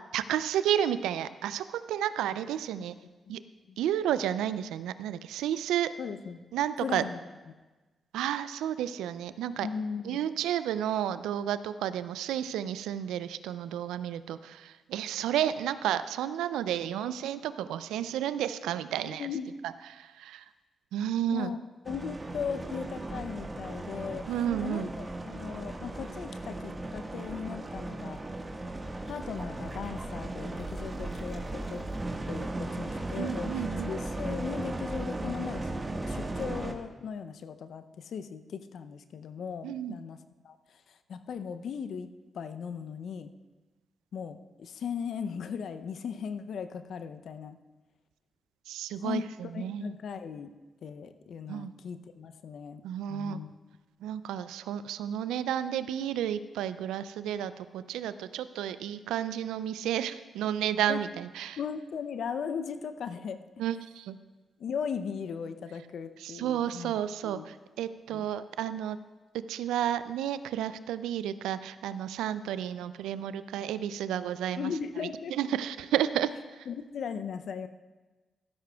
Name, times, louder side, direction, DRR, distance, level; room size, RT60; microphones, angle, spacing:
voice 1, 0.1-2.9 3.3-3.4 3.8-5.9 6.5-7.0 8.1-9.7 10.0-19.3 19.6-20.4 20.9-21.5 24.3-24.9 33.2-33.9 39.6-40.0 48.7-50.0 51.5-51.7 52.8-53.4 54.0-61.6 63.6-64.2 66.2-69.0 69.5-74.7 75.3-76.3, right 10 dB, 80° right, 14 dB, 0.3 m, -31 dB
voice 2, 6.0-6.4 6.8-7.5 9.6-10.2 19.1-19.5 21.3-28.2 29.1-31.8 32.3-35.7 36.0-43.3 44.1-47.6 49.0-50.5 50.8-53.6 60.9-61.0 61.6-63.4 64.6-67.5 68.1-68.3 74.6-75.3 76.7-77.7, left 6 dB, 70° left, 10 dB, 0.6 m, -38 dB
sound 1, 21.8-36.7, right 2 dB, 30° right, 1.5 m, -36 dB
14.5 x 13.0 x 2.3 m, 1.2 s
hypercardioid pair, 40°, 0 cm